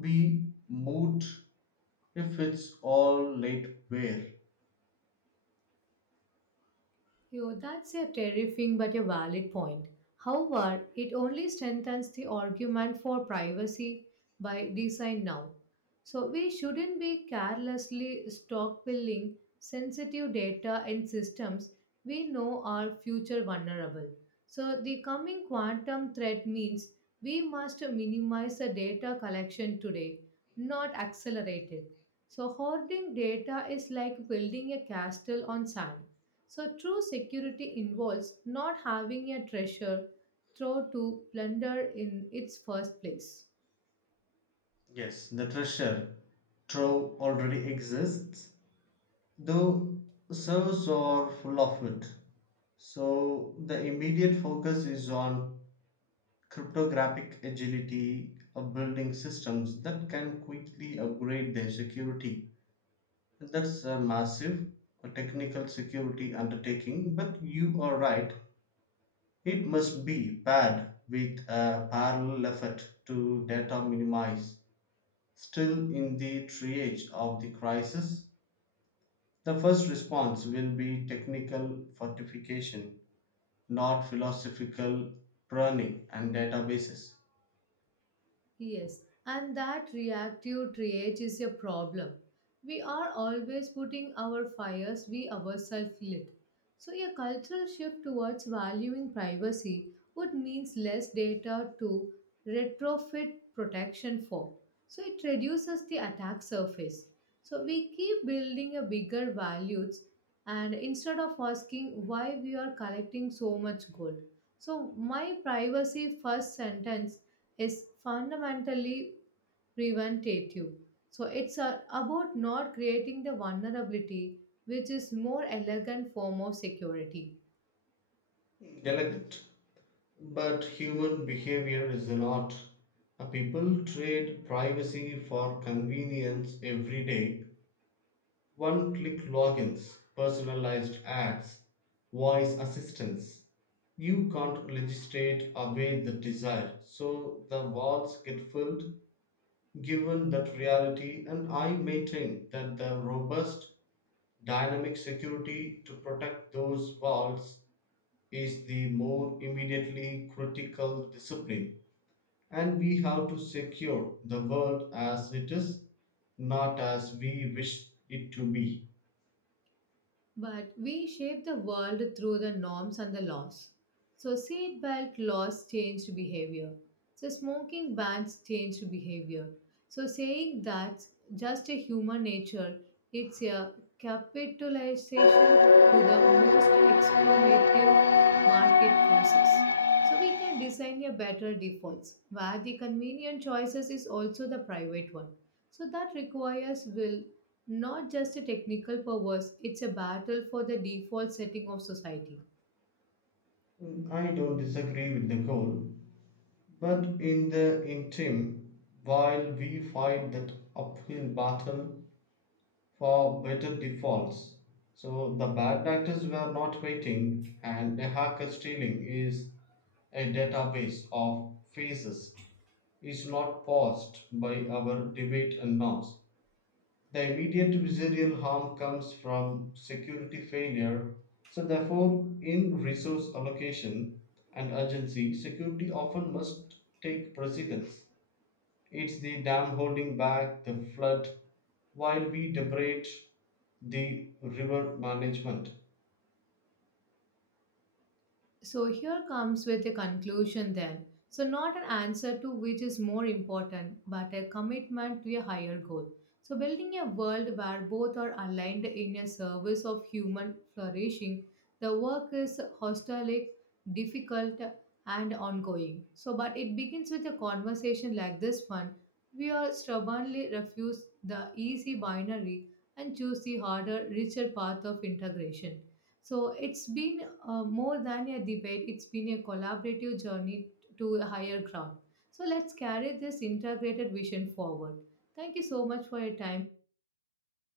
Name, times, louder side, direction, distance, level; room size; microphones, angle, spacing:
voice 1, 0.0-1.4 2.2-4.3 44.9-46.1 46.7-48.5 49.4-52.2 52.8-55.6 56.5-62.4 63.4-64.7 65.0-68.4 69.4-74.5 75.4-78.2 79.5-83.0 83.7-85.1 85.5-87.1 128.6-129.5 130.2-132.7 133.2-137.5 138.6-141.6 142.1-143.4 144.0-148.9 149.7-153.7 154.4-157.6 158.3-161.7 162.5-165.8 166.4-168.8 203.8-206.1 206.8-208.7 209.0-212.1 213.0-214.5 215.0-219.5 220.1-222.3 223.0-226.1 227.1-231.1 231.5-234.2 234.5-236.7 237.0-238.0 238.9-241.4 242.0-243.2 243.8-245.8, left 5 dB, 15° left, 0.5 m, -32 dB
voice 2, 7.3-9.8 10.2-14.0 14.4-15.5 16.1-19.3 19.6-21.7 22.0-24.1 24.5-26.9 27.2-30.1 30.6-31.8 32.4-36.0 36.6-40.0 40.6-43.4 88.6-88.9 89.3-92.1 92.6-96.2 96.9-99.8 100.2-102.0 102.5-103.3 103.6-104.5 105.0-107.0 107.5-110.0 110.5-114.2 114.6-117.1 117.6-119.1 119.8-120.7 121.2-124.3 124.7-127.3 170.4-173.7 174.2-176.7 177.2-179.5 180.0-181.0 181.3-182.8 183.1-183.7 184.0-185.6 185.9-188.0 188.5-189.6 190.1-192.0 192.3-195.3 195.8-197.2 197.7-202.4 222.4-222.5 248.6-251.0 251.3-256.1 256.5-261.4 261.8-263.4 263.9-264.7 265.1-268.9 269.3-272.6 273.0-275.8 276.3-280.6 281.0-281.9 282.4-284.9 285.4-286.6, right 2 dB, 10° right, 0.9 m, -35 dB
sound 1, 185.2-190.7, left 5 dB, 70° left, 0.4 m, -20 dB
3.9 x 3.2 x 3.1 m
figure-of-eight pair, 135°, 0 cm